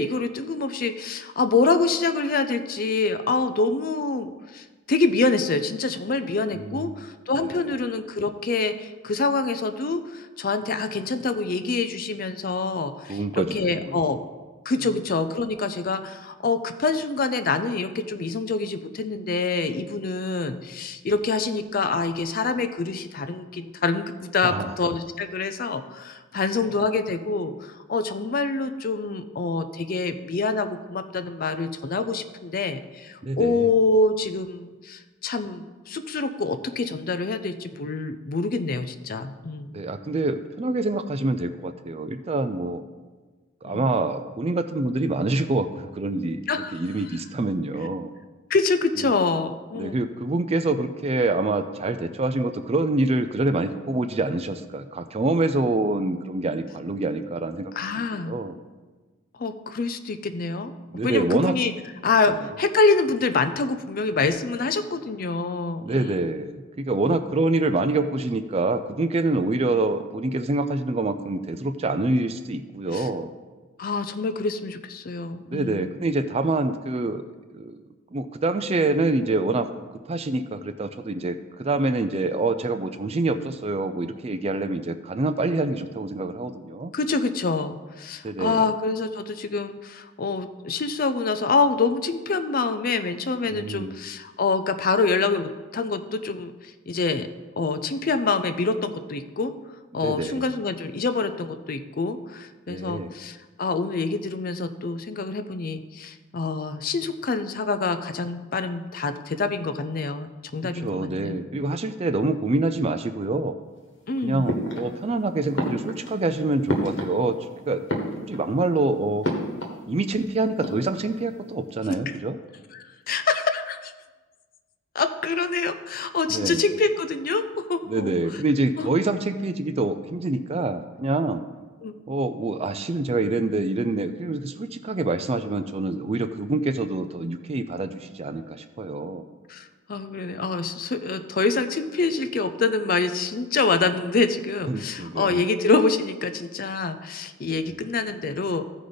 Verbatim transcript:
이거를 뜬금없이 아 뭐라고 시작을 해야 될지 아 너무 되게 미안했어요. 진짜 정말 미안했고 음. 또 한편으로는 그렇게 그 상황에서도 저한테 아 괜찮다고 얘기해 주시면서 도움까지 이렇게 줬네요. 어 그쵸, 그쵸. 그러니까 제가 어 급한 순간에 나는 이렇게 좀 이성적이지 못했는데 이분은 이렇게 하시니까 '아 이게 사람의 그릇이 다른긴 다른구나.'부터 시작을 해서 반성도 하게 되고 어 정말로 좀 어 되게 미안하고 고맙다는 말을 전하고 싶은데 네네. 어 지금 참 쑥스럽고 어떻게 전달을 해야 될지 몰 모르겠네요 진짜. 음. 네. 아 근데 편하게 생각하시면 될 것 같아요. 일단 뭐 아마 본인 같은 분들이 많으실 것 같고요. 그런 일이 그렇게 이름이 비슷하면요. 그쵸, 그 그쵸. 네 어. 그리고 그분께서 그렇게 아마 잘 대처하신 것도 그런 일을 그전에 많이 겪어보지 않으셨을까 가 '경험에서 온 그런 게 아닐까 관록이 아닐까.'라는 생각도 아. 들고요. 어 그럴 수도 있겠네요. 네네. 왜냐면 워낙 그분이 아 네네. 헷갈리는 분들 많다고 분명히 말씀은 하셨거든요. 음. 네네. 그러니까 워낙 그런 일을 많이 겪으시니까 그분께는 오히려 본인께서 생각하시는 것만큼 대수롭지 않은 일일 수도 있고요. 아 정말 그랬으면 좋겠어요. 네네. 음. 근데 이제 다만 그 뭐 그 당시에는 이제 워낙 급하시니까 그랬다고 쳐도 인제 그다음에는 인제 "어 제가 뭐 정신이 없었어요." 뭐 이렇게 얘기하려면 이제 가능한 빨리 하는 게 좋다고 생각을 하거든요. 그쵸, 그쵸. 아 네네. 그래서 저도 지금 어 실수하고 나서 아우 너무 창피한 마음에 맨 처음에는 좀 음. 어 그러니까 바로 연락을 못한 것도 좀 이제 어 창피한 마음에 미뤘던 것도 있고 어 네네. 순간순간 좀 잊어버렸던 것도 있고 그래서 네. 아 오늘 얘기 들으면서 또 생각을 해 보니 어 신속한 사과가 가장 빠른 다 대답인 것 같네요. 정답인 것 그쵸. 같네요. 네. 그리고 하실 때 너무 고민하지 마시고요. 음. 그냥 어 편안하게 생각하시고 솔직하게 하시면 좋을 것 같아요. 어 저 그러니까 솔직히 막말로 어 이미 창피하니까 더 이상 창피할 것도 없잖아요. 그죠? 아 그러네요. 어 진짜 네. 창피했거든요. 네네. 근데 이제 더 이상 창피해지기도 힘드니까 그냥 음. 어 뭐 "아 실은 제가 이랬는데 이랬네." 그렇게 솔직하게 말씀하시면 저는 오히려 그분께서도 더 유쾌히 받아주시지 않을까 싶어요. 아 그러네. 아 소 소 어 더 이상 창피해질 게 없다는 말이 진짜 와 닿는데 지금 어 네. 얘기 들어보시니까 진짜 이 얘기 끝나는 대로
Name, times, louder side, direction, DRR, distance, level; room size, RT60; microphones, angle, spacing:
voice 1, 0.0-14.2 14.7-39.8 43.6-43.9 46.5-46.8 48.5-49.9 57.8-58.3 59.4-60.7 61.0-61.7 62.0-66.1 72.9-73.1 73.8-75.9 86.9-97.3 97.6-99.5 99.9-111.4 114.1-114.5 122.7-123.9 124.9-127.4 127.7-128.4 128.8-128.9 131.8-131.9 139.5-148.6, left 4 dB, 45° left, 10 dB, 0.4 m, -26 dB
voice 2, 6.5-7.0 7.5-7.6 13.1-13.6 13.9-14.0 24.4-24.8 26.6-26.7 33.2-33.7 39.7-42.8 43.6-46.4 46.7-48.1 49.7-58.6 60.9-61.6 62.3-62.4 65.8-73.3 75.5-77.2 77.5-77.8 78.1-79.7 80.1-86.9 88.2-88.7 93.5-93.9 100.0-100.5 102.7-103.1 110.7-113.6 114.2-117.9 118.2-119.3 119.9-122.4 126.3-126.6 127.9-131.4 132.1-139.2 144.7-145.4 147.5-147.8, right 2 dB, 30° right, 10 dB, 0.4 m, -26 dB
sound 1, 114.5-115.2 115.5-117.5 117.8-118.6 119.2-119.8 120.1-120.2 120.5-121.2, equal, 60° left, 1.3 m, -29 dB
14.5 x 5.0 x 4.0 m, 1.3 s
head